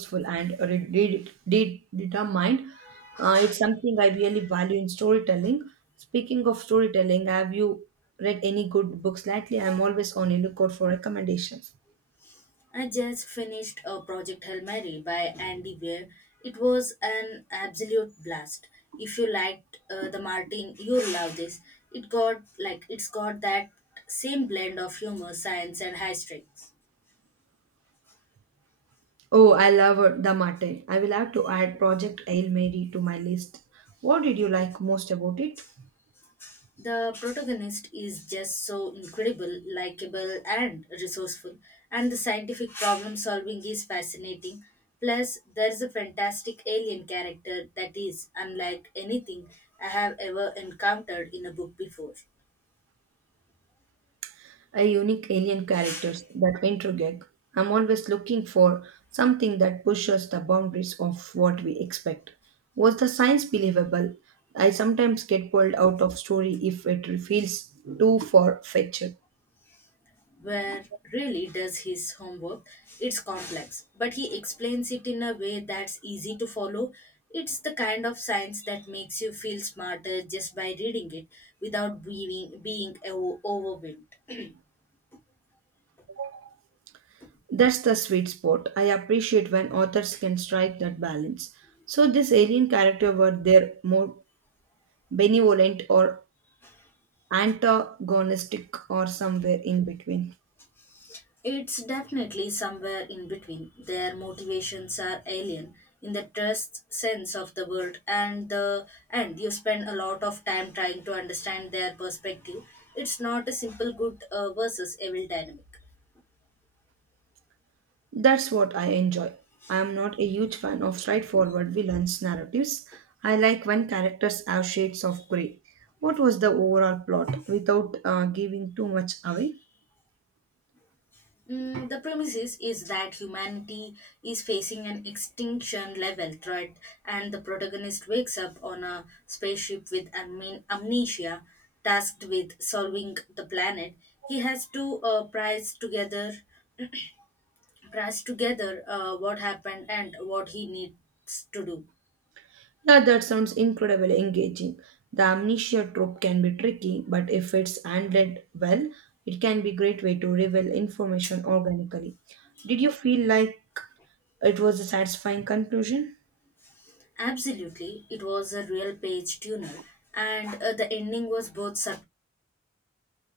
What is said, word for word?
useful and re- de- de- determined. Uh, it's something I really value in storytelling. Speaking of storytelling, have you read any good books lately? I'm always on a lookout for recommendations. I just finished a Project Hail Mary by Andy Weir. It was an absolute blast. If you liked uh, the Martin, you'll love this. It got like it's got that same blend of humor, science, and high stakes. Oh, I love the Mate. I will have to add Project Hail Mary to my list. What did you like most about it? The protagonist is just so incredible, likable, and resourceful, and the scientific problem solving is fascinating. Plus, there's a fantastic alien character that is unlike anything I have ever encountered in a book before. A unique alien characters that intrigue. I'm always looking for something that pushes the boundaries of what we expect. Was the science believable? I sometimes get pulled out of story if it feels too far fetched. Where really does his homework. It's complex, but he explains it in a way that's easy to follow. It's the kind of science that makes you feel smarter just by reading it without being, being o- overwhelmed. That's the sweet spot. I appreciate when authors can strike that balance. So this alien character were there more benevolent or antagonistic or somewhere in between. It's definitely somewhere in between. Their motivations are alien in the trust sense of the word, and the and you spend a lot of time trying to understand their perspective. It's not a simple good uh, versus evil dynamic. That's what I enjoy. I am not a huge fan of straightforward villains narratives. I like when characters have shades of grey. What was the overall plot without uh, giving too much away? Mm, the premises is that humanity is facing an extinction level threat, and the protagonist wakes up on a spaceship with amne- amnesia, tasked with solving the planet. He has to uh, prize together, prize together uh, what happened and what he needs to do. Yeah, that sounds incredibly engaging. The amnesia trope can be tricky, but if it's handled well, it can be a great way to reveal information organically. Did you feel like it was a satisfying conclusion? Absolutely, it was a real page tuner, and uh, the ending was both subtle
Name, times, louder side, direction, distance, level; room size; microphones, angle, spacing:
voice 1, 0.0-2.7 3.2-5.7 6.1-7.8 8.2-11.6 29.3-33.5 34.0-35.6 54.7-57.3 57.5-62.2 62.8-64.2 64.5-69.1 86.2-86.4 87.5-91.5 91.9-94.2 95.1-96.2 97.3-100.3 118.1-119.4 119.7-122.8 123.2-125.6 126.0-129.6 131.7-131.8 152.8-154.8 155.1-159.0 159.3-162.1 162.6-163.9 164.4-166.1, right 7 dB, 90° right, 0.3 m, -24 dB
voice 2, 2.8-3.6 12.2-12.4 12.7-18.6 19.0-19.6 19.9-23.7 24.1-26.7 36.4-44.6 45.0-52.1 55.7-56.1 70.4-84.0 84.3-84.6 96.6-96.8 100.9-106.7 106.9-115.6 119.6-119.7 131.5-141.5 141.8-144.0 144.3-146.4 146.8-147.1 147.8-150.9 151.3-151.9 161.2-161.3 162.6-162.7 166.8-172.0, left 1 dB, 10° left, 1.0 m, -32 dB
2.7 x 2.3 x 2.2 m
head